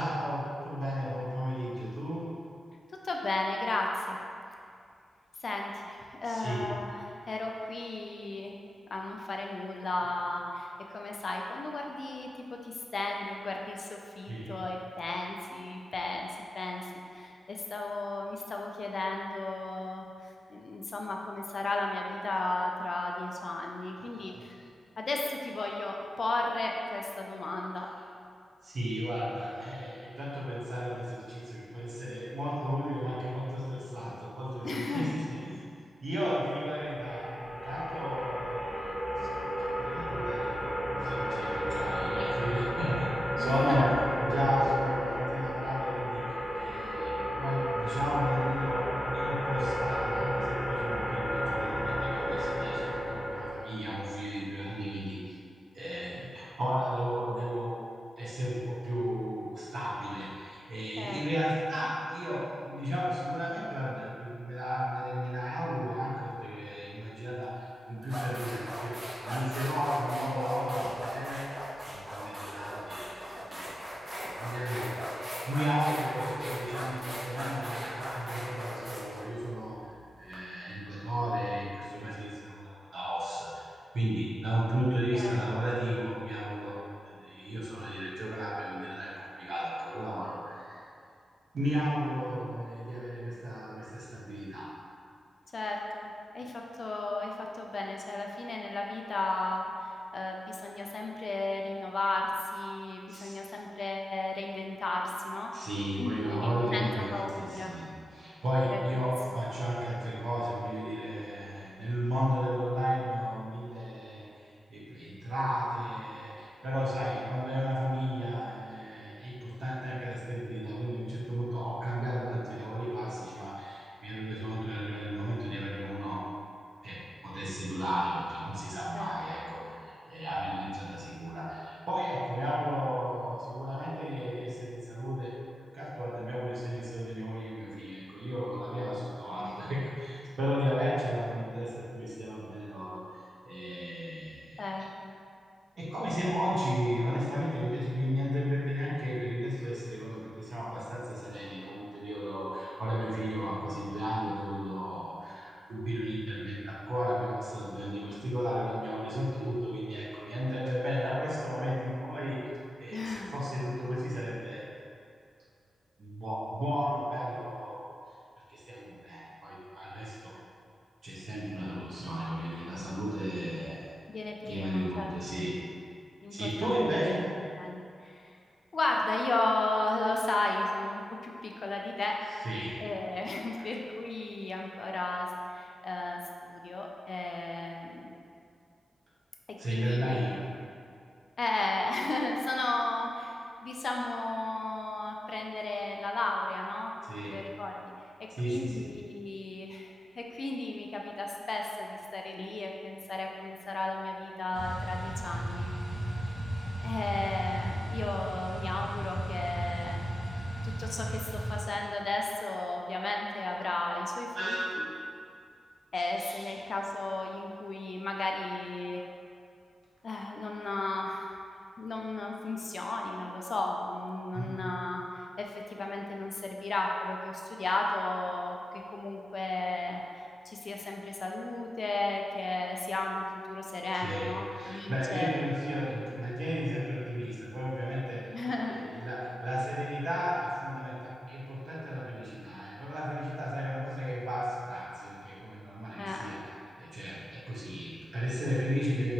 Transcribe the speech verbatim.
Ciao, tutto bene? Buon pomeriggio. Tu? Tutto bene, grazie. Senti, Sì. ehm, ero qui a non fare nulla e come sai, quando guardi tipo ti stendi, guardi il soffitto Sì. e pensi, pensi, pensi e stavo mi stavo chiedendo, i insomma, come sarà la mia vita tra dieci anni. Quindi adesso ti voglio porre questa domanda. Sì, guarda, ehm, intanto pensare a un esercizio che può essere molto utile, ma anche molto stressante, a volte difficile. Io ti dico la verità, intanto ti sto cioè praticamente bene, non so se ce la farai, eh, sono già su tanti anni a laurea, quindi, ehm, poi diciamo che io ero un po' stanco, anche se poi sono piccolo, c'ho dei due piccoli bambini, sono una famiglia, ho un figlio di due anni, quindi, ehm, ora devo devo essere un po' più stabile. Ehm, in Okay. realtà io, mhmm, diciamo sicuramente guarda, mhmm, me la me le me la auguro anche oltre che immaginarla con più felice, perché inizierò un nuovo lavoro a breve, eventualmente tramite tramite remoto. Mi auguro che diciamo in questi anni anche anche dopo la scuola, io sono, ehm, educatore e in questo caso io sto lavorando da O S, quindi da un punto di vista Okay. lavorativo mi auguro ehm, io sono di Reggio Calabria, quindi non è complicato a trovare lavoro. Mi auguro, ehm, di avere questa questa stabilità. Certo, hai fatto hai fatto bene, cioè alla fine nella vita, ehm, bisogna sempre rinnovarsi, bisogna sempre reinventarsi, no, Sì, poi il quindi lavoro senza diventa paura. fortissimo. Poi io Bravissimo. faccio anche altre cose, voglio dire, nel mondo dell'online ho mille e p entrate, però sai quando hai una famiglia, ehm, è importante anche la stabilità, quindi a un certo punto ho cambiato un attimo i lavori classici, ma mi ero reso conto che era arrivato il momento di averne uno che potesse durare, perché non si sa mai, Certo. ecco, ehm, avere un'entrata sicura. Poi ecco, mi auguro sicuramente di di essere in salute, più che altro guarda mi auguro di essere in salute mia moglie e mio figlio, ecco. Io la mia la sottovaluto, ecco. Spero di avercela, ma mi interessa più che stiano bene loro. Ehm, Certo. e come siamo oggi, onestamente mi piace mi mi andrebbe neanche per il resto essere con loro, perché siamo abbastanza sereni. Per un periodo ora mio figlio ha quasi due anni, ho dovuto subire un intervento al cuore, abbiamo passato due anni particolari, ma abbiamo risolto tutto, quindi ecco, mi andrebbe bene da questo momento in poi, ehm, se fosse tutto così sarebbe buo buono, bello, perché stiamo bene. Poi al resto c'è sempre una soluzione, voglio dire, la salute Viene prima di prima, tutto, certo. sì. Sì, tu L'importante è che invece? stiamo bene. Guarda, io lo sai, sono un po' più piccola di te, Sì. ehm, per cui ancora s ehm, studio, ehm e Sei bella io. quindi eh, sono diciamo a prendere la laurea, no, te lo Sì. ricordi? E Sì, sì, sì. quindi e quindi mi capita spesso di stare lì e pensare a come sarà la mia vita tra dieci anni. Eh, io mi auguro che tutto ciò che sto facendo adesso ovviamente avrà i suoi frutti e se nel caso in cui magari, eh, non non funzioni, non lo so, Mh-mh. non effettivamente non servirà quello che ho studiato, che comunque ci sia sempre salute, che si ha un futuro sereno, Sì. no, Beh, io ti felice. consiglio t mantieniti sempre ottimista, poi ovviamente, ehm, la la serenità è fondamenta è importante la felicità, eh, però la felicità sai è una cosa che va a sprazzi, perché come è normale che sia, Eh. e cioè è così. Per essere felici devi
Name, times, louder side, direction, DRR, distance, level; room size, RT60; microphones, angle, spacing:
voice 1, 0.0-2.3 6.3-6.6 14.3-14.6 24.0-24.5 28.6-35.6 36.0-39.3 39.6-46.2 46.5-55.4 55.7-57.8 58.2-68.9 69.2-71.5 71.8-90.8 91.5-94.7 103.1-103.4 105.5-114.4 114.7-126.2 126.8-135.3 135.7-144.6 145.8-162.4 162.8-164.6 166.0-168.0 168.5-170.4 171.0-173.9 174.4-175.5 176.3-177.3 182.3-182.8 183.6-183.7 189.6-190.4 197.0-197.4 198.3-198.9 214.3-214.7 216.2-216.5 224.3-224.4 233.9-238.3 238.6-246.4 246.8-249.1, equal, 60° right, -7 dB, 0.9 m, -34 dB
voice 2, 3.0-4.2 5.4-8.6 8.9-12.3 12.6-16.3 16.5-16.9 17.1-20.0 20.5-24.6 25.0-27.9 34.6-35.1 43.4-43.9 61.0-61.2 85.1-85.4 95.5-105.5 106.0-107.7 108.7-109.0 109.3-109.4 128.9-129.2 139.4-139.6 144.6-144.8 158.0-158.2 162.9-163.3 174.1-175.1 176.2-176.7 177.0-177.1 177.5-178.2 178.7-182.2 182.8-188.1 189.7-190.4 191.4-196.9 197.2-197.7 198.4-205.7 206.8-210.1 210.6-214.9 215.9-219.0 220.0-221.4 221.8-228.6 228.9-235.4 238.3-238.7 246.0-246.3, left 2 dB, 45° left, 0 dB, 0.3 m, -34 dB
sound 1, 36.7-53.5, equal, 20° left, 0.8 m, -33 dB
sound 2, 67.4-67.6 68.0-80.3, equal, 20° right, 0.6 m, -39 dB
sound 3, 204.5-211.6, right 1 dB, 75° right, 1.3 m, -35 dB
4.5 x 2.8 x 2.9 m, 2.4 s
wide cardioid pair, 175°, 0 cm